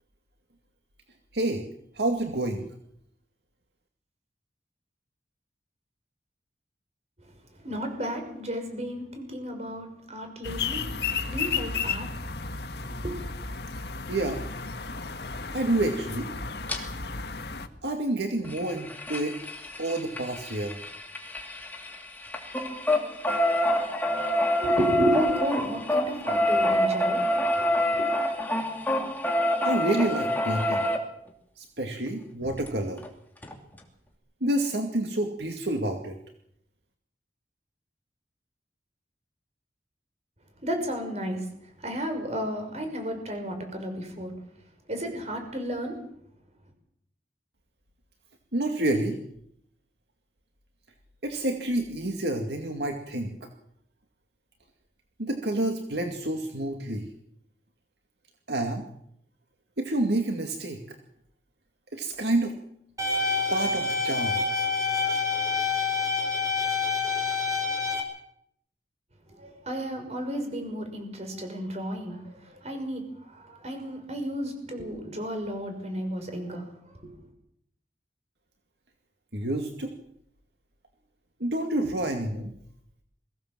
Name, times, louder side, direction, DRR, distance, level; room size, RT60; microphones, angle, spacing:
voice 1, 1.3-1.6 2.0-2.7 14.1-14.4 15.5-16.3 17.8-19.4 19.8-20.8 29.6-30.9 31.6-33.0 34.4-36.2 48.5-49.2 51.2-53.5 55.2-57.0 58.5-58.8 59.8-60.8 61.9-62.5 63.5-64.4 79.3-79.9 81.4-82.5, right 1 dB, 75° right, 4 dB, 2.2 m, -28 dB
voice 2, 7.6-10.8 11.3-12.1 13.0-13.1 24.6-27.2 27.6-28.0 40.6-41.4 41.8-44.3 44.9-45.9 69.4-72.3 72.6-73.0 73.3-76.6 77.0-77.1, right 1 dB, 40° right, 5 dB, 5.9 m, -32 dB
sound 1, 10.4-17.7, left 5 dB, 70° left, 1.6 m, -33 dB
sound 2, 16.7-16.8 18.4-22.0 22.3-31.0 32.7-32.8 33.0-33.1 33.4-33.5, left 1 dB, 10° left, 2.9 m, -26 dB
sound 3, 63.0-68.0, left 4 dB, 20° right, 4.2 m, -27 dB
23.0 x 16.5 x 7.6 m, 0.72 s
head